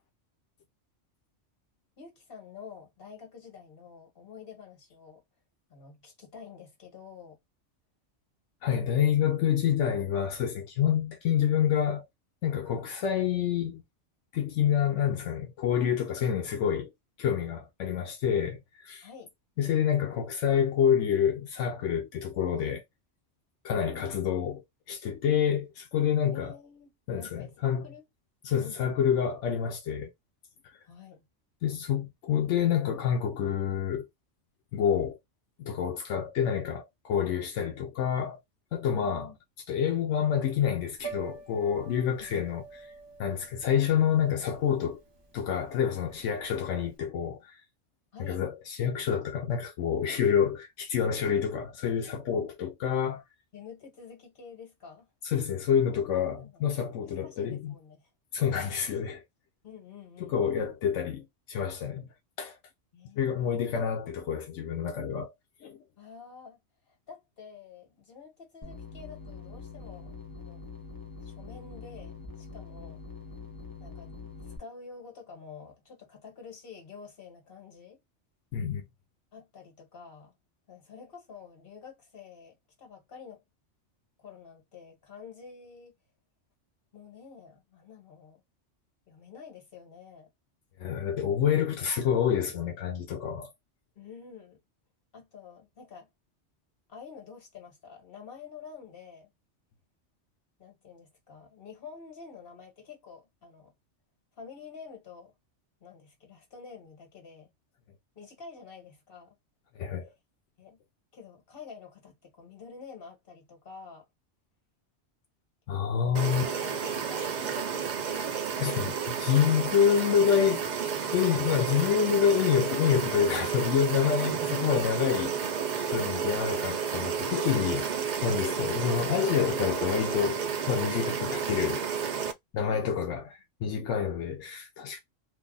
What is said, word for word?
ゆうきさんの大学時代の思い出話をあの聞きたいんですけど。はい、大学時代はそうですね、基本的に自分がなんか国際的な、なんですかね、交流とかそういうのにすごい興味がありまして、はい。で、それでなんか国際交流サークルってところでかなり活動してて、そこでなんえか、ー、なんですかね、なんかサかんークル。そうです、サークルがありまして、はい。で、そこでなんか韓国語とかを使って何か交流したりとか、あとまあ、ちょっと英語があんまできないんですけど、こう、留学生の、なんですか、最初のなんかサポートとか、例えばその市役所とかに行ってこう、なんかはい。ざ市役所だったかな、なんかこう、いろいろ必要な書類とか、そういうサポートとか、事務手続き系ですか？そうですね、そういうのとかのサポートだったり、難しいですもんね。そうなんですよね。うんうんうとかをやってたりしましたね。ん。それが思い出かなってところです、自分の中では。ああ、だって事務手続き系だとどうしてもあの書面で、しかもなんか使う用語とかもちょっと堅苦しい行政な感じうんうん。あったりとか、それこそ留学生来たばっかりの頃なんて漢字もね、あんなの読めないですよね。いやだって覚えることすごい多いですもんね、漢字とかは。うん。あと、なんか、ああいうのどうしてました？名前の欄で、なんていうんですか、日本人の名前って結構、あの、ファミリーネームと、なんですけど、ラストネームだけで短いじゃないですか。はいはい。え、けど、海外の方ってこうミドルネームあったりとか、ああ、確かに。自分の場合、運、まあ自分が運よく、運よくというか、そういう名前、そこまで長い人に出会わなかったので、特になんですけど、そのアジアとかだと割と、まあ短く書ける名前とかが短いので、確か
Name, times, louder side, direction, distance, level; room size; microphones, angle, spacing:
voice 1, 2.0-5.2 5.7-7.4 19.0-19.3 23.9-24.2 26.3-28.1 28.6-29.0 30.8-31.3 38.9-39.4 42.0-42.5 48.1-48.4 52.3-52.5 53.5-55.1 56.1-56.7 57.0-58.1 59.6-60.4 62.9-63.7 66.0-66.6 66.9-70.6 71.2-73.0 73.8-74.1 74.4-78.0 79.3-80.3 80.7-83.4 84.2-85.9 86.9-88.4 89.1-90.3 93.9-94.6 95.1-96.1 96.9-99.3 100.6-103.7 104.4-105.3 105.8-107.5 108.1-109.4 110.6-110.8 111.1-114.1 116.0-117.9 119.1-119.3 126.1-126.3 132.6-133.0, left 6 dB, 50° left, 1.6 m, -48 dB
voice 2, 8.6-12.0 12.4-13.8 14.3-16.9 17.2-19.1 19.6-22.8 23.6-24.6 24.9-26.5 27.1-27.8 28.4-30.1 31.6-34.1 34.7-35.2 35.6-38.4 38.7-39.3 39.7-42.6 43.2-45.0 45.3-47.5 48.2-53.2 55.2-57.7 58.3-59.2 60.2-62.1 62.4-62.6 63.2-65.3 65.6-65.8 78.5-78.8 90.8-93.5 109.8-110.1 115.7-116.4 118.6-125.3 125.9-127.9 128.2-131.8 132.5-135.0, left 8 dB, 85° left, 1.0 m, -27 dB
Piano, 41.0-46.9, right 4 dB, 25° right, 0.8 m, -46 dB
sound 1, 68.6-74.6, left 4 dB, 25° left, 0.6 m, -44 dB
sound 2, 116.1-132.3, right 6 dB, 60° right, 0.4 m, -31 dB
2.6 x 2.3 x 3.8 m
omnidirectional pair, 1.2 m